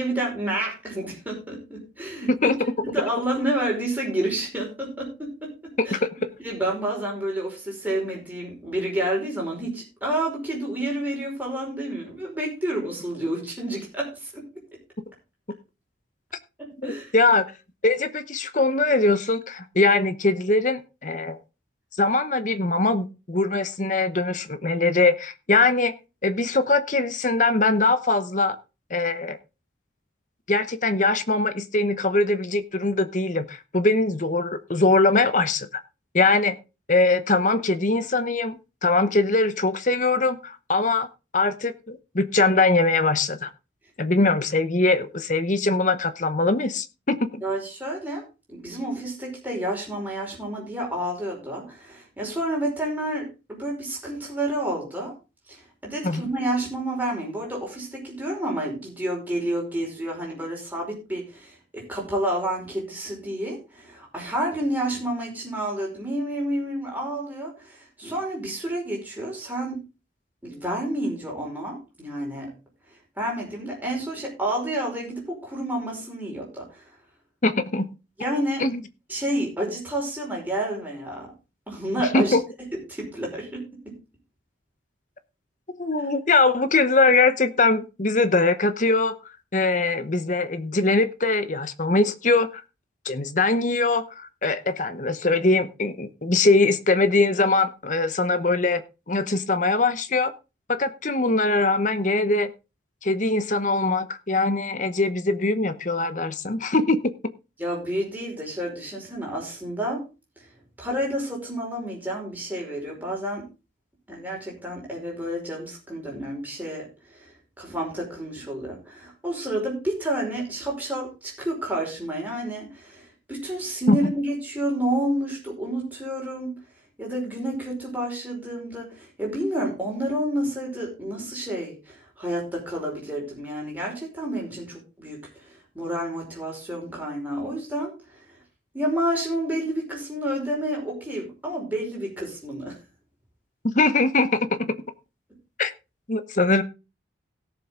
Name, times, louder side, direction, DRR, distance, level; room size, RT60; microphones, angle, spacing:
voice 1, 0.0-2.5 2.8-6.0 6.4-14.4 16.6-17.1 47.4-48.2 48.5-55.1 55.5-69.8 70.4-72.5 73.2-76.8 78.2-78.6 79.1-81.3 81.7-82.4 82.7-83.6 107.6-110.0 110.4-110.5 110.8-113.5 114.1-117.3 117.6-126.5 127.0-137.9 138.3-138.4 138.7-142.8, right 1 dB, 10° right, -2 dB, 5.3 m, -29 dB
voice 2, 5.8-6.1 17.1-17.4 17.8-21.4 22.0-25.9 26.2-28.6 28.9-29.4 30.5-35.7 36.1-36.6 36.9-41.1 41.3-43.5 44.0-47.4 56.0-56.2 77.4-77.8 78.6-78.8 82.1-82.4 85.8-89.2 89.5-92.6 93.0-98.8 99.1-100.3 100.7-102.5 103.0-107.0 123.9-124.0 143.6-144.5 145.6-145.7 146.1-146.6, left 3 dB, 40° left, 12 dB, 1.0 m, -22 dB
17.0 x 7.2 x 3.8 m, 0.30 s
head